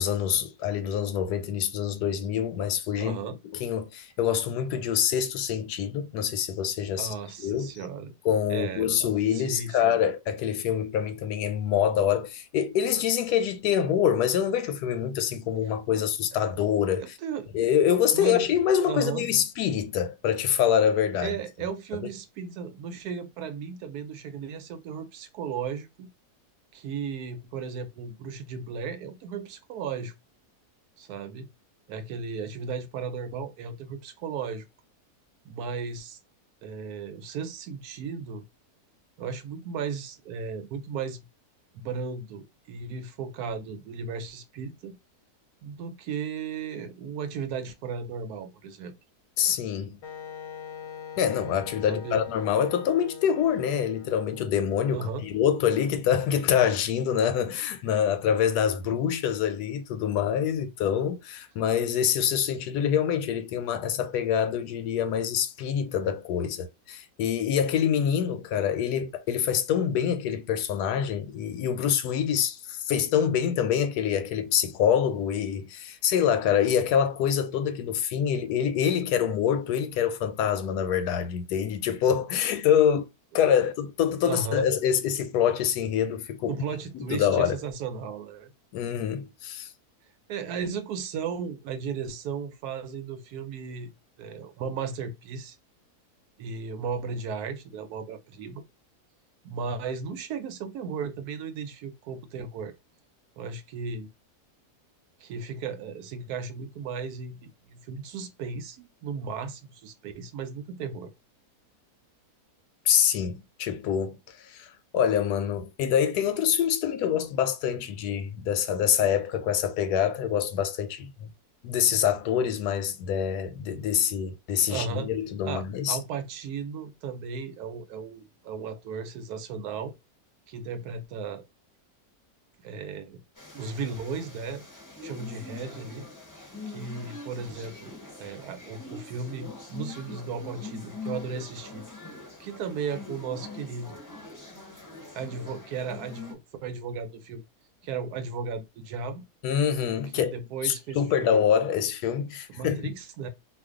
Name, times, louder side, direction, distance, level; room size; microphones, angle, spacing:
voice 1, 0.0-7.1 7.4-7.7 8.2-17.1 17.5-21.4 21.9-22.1 49.4-50.0 51.2-83.1 83.3-86.6 86.9-87.6 88.7-89.7 112.9-121.3 121.6-126.0 149.4-150.3 150.6-152.9, left 9 dB, 85° left, 1.1 m, -25 dB
voice 2, 3.0-3.4 7.0-8.1 8.5-10.0 15.9-16.0 17.0-17.5 18.1-18.4 18.9-19.3 21.2-26.1 26.7-30.1 31.0-31.5 31.9-34.7 35.4-36.2 36.6-38.4 39.2-41.3 41.7-45.0 45.6-48.9 51.9-52.2 54.9-55.3 84.2-84.7 86.5-88.5 90.3-93.9 94.2-95.6 96.4-98.6 99.4-102.7 103.4-104.1 105.2-111.1 124.7-125.1 125.4-129.9 130.5-131.4 132.6-133.2 133.5-134.6 135.0-136.1 136.7-141.8 142.4-144.0 145.1-147.4 147.8-149.3 150.1-151.5 152.5-153.3, right 5 dB, 75° right, 1.1 m, -35 dB
Wind instrument woodwind instrument, 50.0-55.8, left 7 dB, 65° left, 0.9 m, -43 dB
sound 1, 133.3-146.3, left 3 dB, 15° left, 0.7 m, -43 dB
2.5 x 2.4 x 3.6 m
omnidirectional pair, 1.7 m